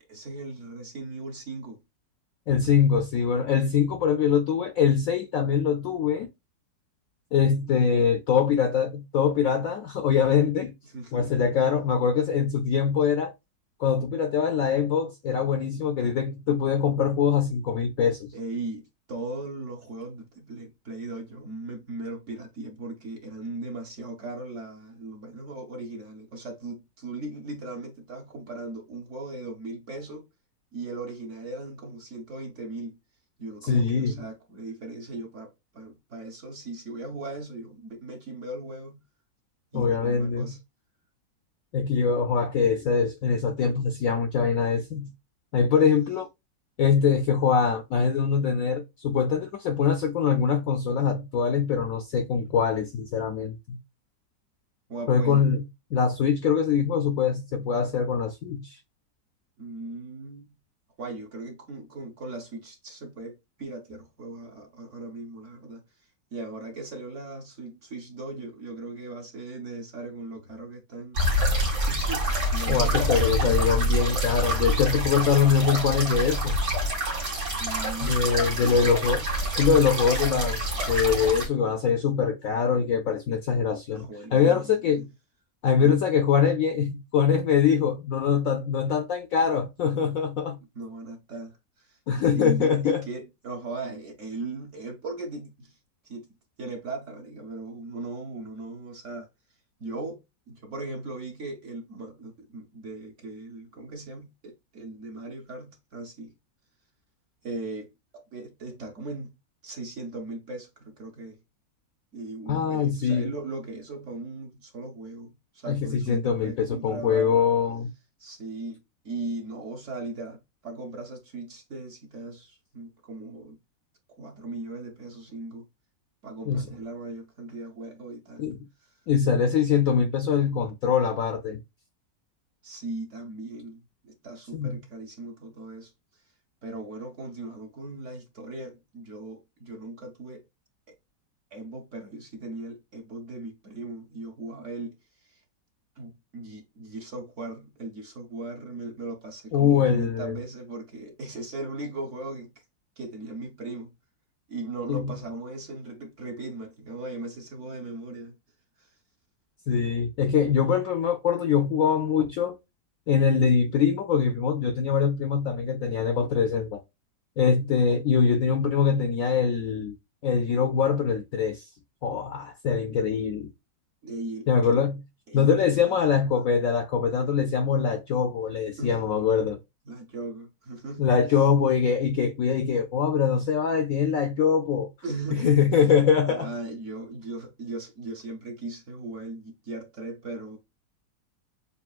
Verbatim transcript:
Ese es el Resident Evil cinco. El cinco sí, bueno, el cinco por ejemplo yo lo tuve, el seis también lo tuve, este, todo pirata, todo pirata, obviamente, pues sería caro, me acuerdo que en su tiempo era, cuando tú pirateabas la Xbox, era buenísimo que te, te podías comprar juegos a cinco mil pesos. Ey, todos los juegos de Play, Play dos yo me, me los pirateé porque eran demasiado caros la, los vainos originales. O sea, tú, tú li- literalmente estabas comparando un juego de dos mil pesos y el original eran como ciento veinte mil. Y uno como que, o Sí, sea, ¿qué diferencia? Yo para eso, si, si voy a jugar eso, yo me, me chimbeo el juego y no compro la obviamente. cosa. Es que yo, joder, que ese- en esos tiempos se hacía mucha vaina de eso. Ahí, por ejemplo, este, es que joder, más de uno tener, supuestamente no se puede hacer con algunas consolas actuales, pero no sé con cuáles, sinceramente. Jugar Porque Play. con la Switch, creo que se dijo, se puede, se puede hacer con la Switch. Mm, Guay, yo creo que con, con- con la Switch se puede piratear juegos a- a- ahora mismo, la verdad. Y ahora que salió la Switch, Switch dos, yo, yo creo que va a ser necesario con lo caro que están. No O sé. hace que salían bien caros. De hecho, hace poco estaba viendo con cuáles de eso, Mm, de, de lo de los juegos, sí, lo de los juegos de, la, de, de eso, que van a salir súper caros y que me parece una exageración. A mí me Joder. parece que A mí me gusta que Juanes, bien- Juanes me dijo, no, no, está- no están tan caros. No van a estar. Ey, es que, no jodas, e- él, él porque ti- ti- tiene plata, marica, pero uno no, uno no, o sea, yo, yo por ejemplo vi que el, ma- de, que el, ¿cómo que se llama? El, el de Mario Kart, así, eh, eh, está como en seiscientos mil pesos, creo, creo que, y uno Ay, ve, ¿sabes sí, lo, lo que eso para un solo juego? O sea, es que con eso tú seiscientos mil puedes pesos por un comprar varios. juego. Sí, y no, o sea, literal, para comprar esa Switch necesitas mm, como cuatro millones de pesos, cinco para Y, comprarte la mayor cantidad de juegos y tal. y- y sale seiscientos mil pesos el control aparte. Sí, también está Sí. súper carísimo todo, todo eso. Pero bueno, continuando con la historia, yo, yo nunca tuve eh, Xbox, pero yo sí tenía el Xbox de mis primos y yo jugaba el Ge- Gears of War. El Gears of War me, me lo pasé Uh, como quinientas el, veces porque ese es el único juego que, que tenían mis primos. Y no, nos y- pasamos eso en re- repeat, marica. Oye, me hace ese juego de memoria. sí, es que yo por ejemplo me acuerdo, yo jugaba mucho en el de mi primo, porque mi primo, yo tenía varios primos también que tenían el Xbox trescientos sesenta. Este, y yo, yo tenía un primo que tenía el, el Gears of War, pero el tres. ¡Joder! Se ve increíble. Y Ya me el, acuerdo. Nosotros le el, decíamos a la escopeta, a la escopeta nosotros le decíamos la chopo, le decíamos, me acuerdo. la Choco. La chopo y que, y que cuida y que, oh, pero no se va, tiene la chopo. Joder, yo, yo, yo, yo siempre quise jugar el Gear tres, pero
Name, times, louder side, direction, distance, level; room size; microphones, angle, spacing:
voice 1, 0.1-1.8 10.8-11.3 18.3-30.3 30.7-33.0 33.4-39.0 39.7-40.6 54.9-55.4 59.6-60.6 61.0-65.8 66.3-71.3 71.9-73.7 77.6-79.1 83.9-85.1 85.8-86.0 90.7-95.8 96.0-96.3 96.6-99.3 99.8-106.3 107.4-109.3 109.6-111.4 112.1-117.4 118.2-118.8 119.0-123.6 124.2-125.7 126.2-128.5 128.8-128.9 132.6-135.9 136.6-140.4 141.5-144.9 145.3-145.4 146.0-152.5 153.0-153.9 154.5-158.4 158.8-158.9 174.0-174.7 175.3-176.0 176.3-176.6 178.8-179.0 179.9-181.1 185.0-185.7 186.3-190.6, right 2 dB, 55° right, 1.0 m, -38 dB
voice 2, 2.5-6.3 7.3-10.7 11.1-13.3 13.8-18.3 33.6-34.2 39.7-40.5 41.7-45.1 45.5-46.3 46.8-53.8 55.1-55.6 55.9-58.8 72.7-76.6 78.0-79.3 79.5-80.6 80.9-85.1 85.6-90.6 92.1-93.1 112.5-113.3 115.7-117.9 126.4-126.7 128.4-128.6 129.1-131.6 134.5-134.7 149.5-150.3 154.9-155.1 159.7-162.6 163.1-166.8 167.4-169.9 170.2-171.7 172.0-173.5 174.5-175.0 175.3-179.6 181.0-184.9 185.3-186.5, left 6 dB, 70° left, 0.8 m, -23 dB
sound 1, 71.1-81.5, equal, 70° right, 2.2 m, -26 dB
6.9 x 2.4 x 2.4 m
omnidirectional pair, 1.9 m